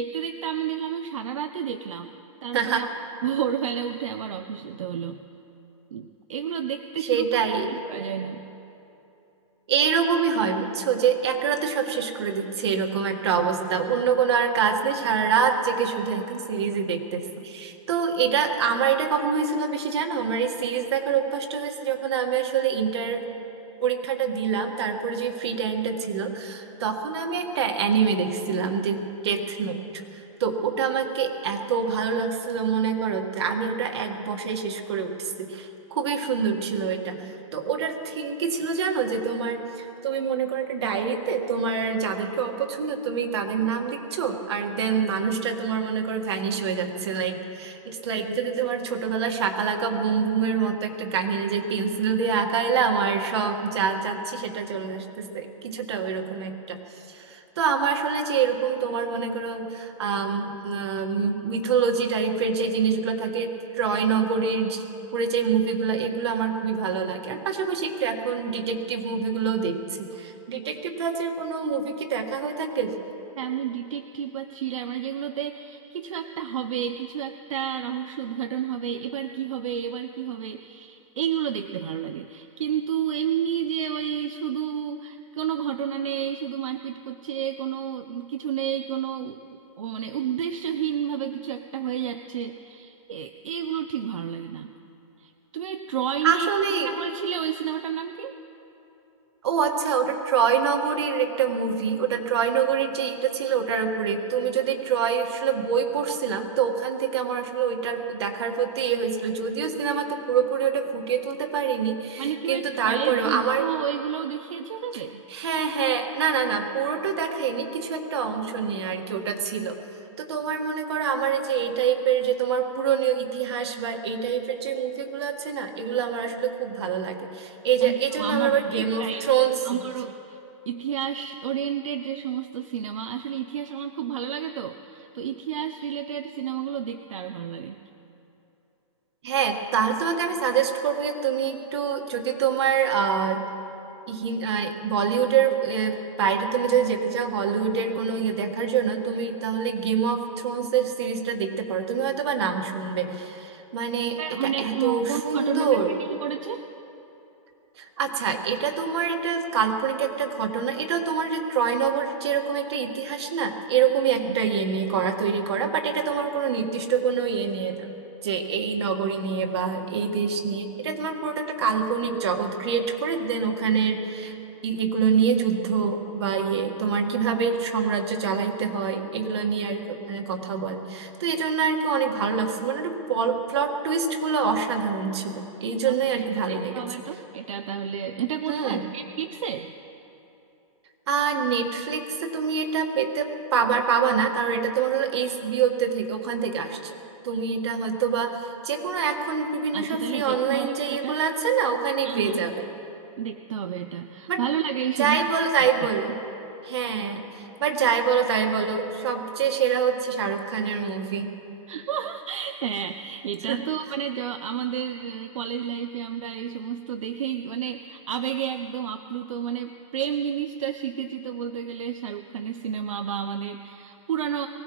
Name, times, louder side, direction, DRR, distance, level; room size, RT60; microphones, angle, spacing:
voice 1, 0.0-2.1 2.4-2.9 3.2-5.2 5.9-7.4 7.7-8.4 73.4-89.4 89.8-94.7 95.2-96.5 96.8-98.3 112.2-115.2 127.8-129.2 129.6-130.4 130.7-137.8 154.2-156.7 164.2-164.4 185.8-189.7 199.7-201.2 202.0-202.5 203.2-205.3 205.6-205.7 211.7-224.5, right 9 dB, 75° right, 6 dB, 0.7 m, -31 dB
voice 2, 2.5-2.8 7.0-7.7 9.7-23.3 23.8-30.0 30.4-37.3 37.5-56.8 57.1-64.8 65.1-72.9 96.2-96.9 99.4-113.7 115.3-119.8 120.2-129.8 139.2-143.4 144.1-155.9 157.8-167.9 168.2-174.4 174.6-186.7 188.5-188.8 191.1-196.9 197.2-202.6 204.3-204.4 205.0-206.1 206.6-211.3 213.5-213.6, right 6 dB, 50° right, 4 dB, 1.7 m, -25 dB
23.5 x 17.0 x 3.1 m, 2.9 s
hypercardioid pair, 180°, 17 cm